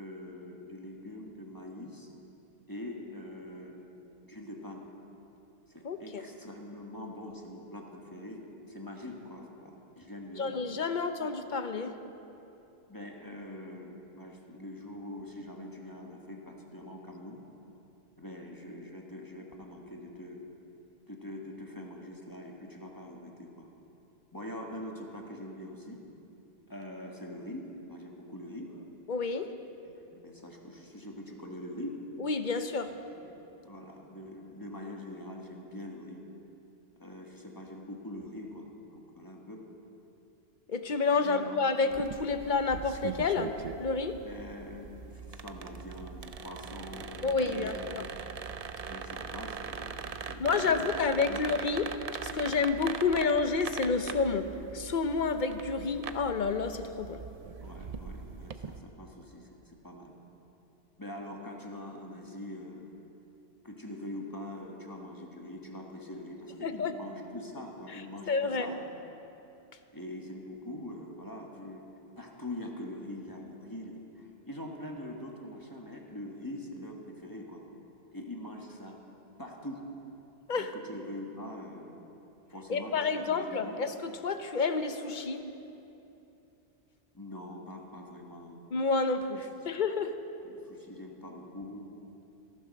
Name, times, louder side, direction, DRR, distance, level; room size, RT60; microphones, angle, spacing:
voice 1, 0.0-2.1 2.7-3.8 4.2-4.8 5.7-8.4 8.7-10.5 11.2-11.3 12.9-17.4 18.2-20.4 21.1-23.7 24.3-26.0 26.7-28.8 29.8-32.0 33.0-36.2 37.0-39.6 41.2-41.6 44.2-48.1 48.9-50.9 51.3-51.4 57.6-60.1 61.0-62.9 63.6-68.8 69.9-71.9 72.2-77.6 78.1-79.0 79.4-79.8 80.5-81.9 82.5-83.8 87.1-88.6 89.3-89.5 90.4-92.0, left 1 dB, 20° left, 0 dB, 1.5 m, -43 dB
voice 2, 5.8-6.2 10.4-12.0 29.1-29.5 32.2-32.9 40.7-43.5 43.8-44.2 47.2-48.0 50.4-51.9 52.3-54.5 54.7-57.2 66.6-66.9 68.3-68.7 80.5-80.7 82.7-85.5 88.7-89.4 89.7-90.2, left 4 dB, 50° left, 8 dB, 0.8 m, -29 dB
sound 1, 41.9-58.8, right 6 dB, 50° right, 0.4 m, -41 dB
14.0 x 13.5 x 6.5 m, 2.9 s
omnidirectional pair, 1.2 m